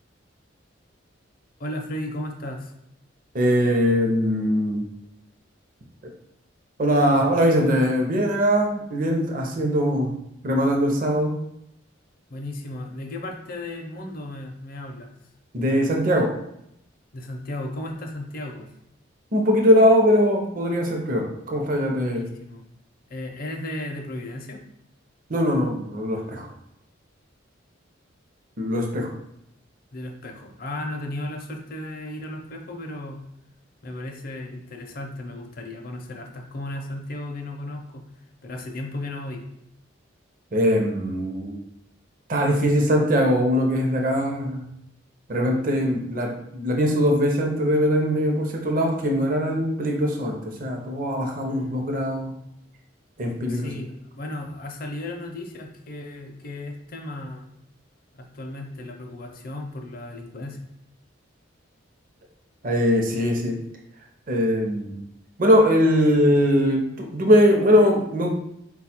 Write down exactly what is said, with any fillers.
Hola Freddy, ¿cómo estás? Eh, hola, hola Vicente, bien acá, bien haciendo, rematando el sábado Buenísimo. ¿De qué parte del mundo me, me hablas? de Santiago. De Santiago. ¿Cómo está Santiago? Un poquito helado, pero podría ser peor. ¿Cómo está allá de...? Buenísimo. Eh, ¿eres de, de Providencia? No, no, no, no, lo espejo. Lo espejo. Del Espejo. Ah, no he tenido la suerte de ir al Espejo, pero me parece interesante. Me gustaría conocer hartas comunas de Santiago que no conozco, pero hace tiempo que no voy. Eh, Está difícil Santiago, uno que es de acá, de repente la, la pienso dos veces antes de meterme por ciertos lados que no era tan peligroso antes. O sea, todo ha bajado unos dos grados en peligrosidad. Sí, bueno, ha salido las noticias que, que es tema actualmente la preocupación por la delincuencia. Eh, sí, sí. Eh, bueno, el, tú, tú me, bueno, no.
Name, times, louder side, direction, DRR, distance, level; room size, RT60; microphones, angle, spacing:
voice 1, 1.6-2.7 12.3-15.1 17.1-18.7 22.0-22.6 23.1-24.6 29.9-33.2 33.8-38.0 38.4-39.4 51.5-51.8 53.5-57.5 58.1-60.6, left 1 dB, 45° left, 4 dB, 0.6 m, -35 dB
voice 2, 3.3-4.8 6.8-10.1 10.4-11.3 15.5-16.3 19.3-22.2 25.3-26.5 28.6-29.1 40.5-41.5 42.3-44.6 45.3-52.3 53.2-53.7 62.6-63.6 64.3-64.9 65.4-68.3, equal, 45° right, 2 dB, 0.6 m, -21 dB
4.3 x 2.3 x 4.3 m, 0.77 s
head